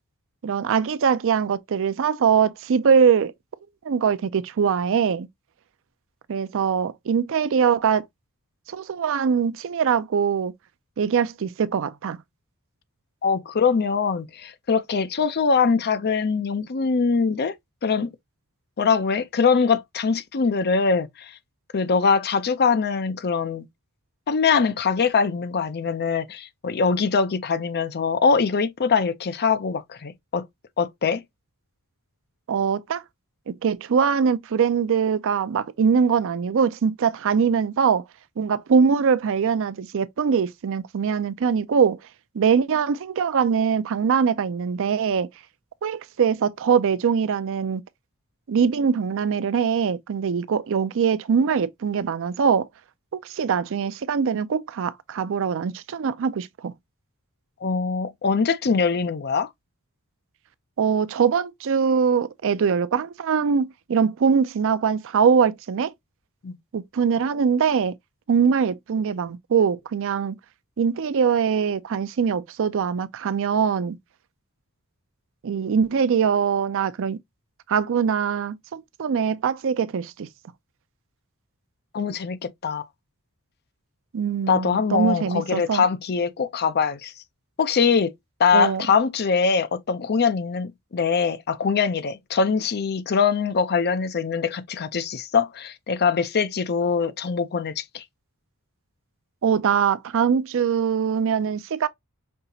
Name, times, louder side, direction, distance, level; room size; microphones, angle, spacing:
voice 1, 0.4-3.3 3.8-5.3 6.3-8.1 8.7-10.5 11.0-12.2 32.5-33.0 33.5-38.0 38.4-42.0 42.3-45.3 45.8-47.8 48.5-52.7 53.2-56.7 60.8-65.9 66.7-67.9 68.3-70.4 70.8-74.0 75.4-77.2 77.7-80.3 84.1-85.8 88.5-88.8 99.4-101.9, right 6 dB, 60° right, 0.4 m, -22 dB
voice 2, 13.2-17.5 17.8-18.1 18.8-21.3 21.7-23.7 24.3-30.4 30.8-31.2 57.6-59.5 66.4-66.6 81.9-82.8 84.5-87.1 87.6-88.1 88.4-98.0, left 5 dB, 50° left, 0.5 m, -23 dB
5.4 x 2.8 x 2.7 m
head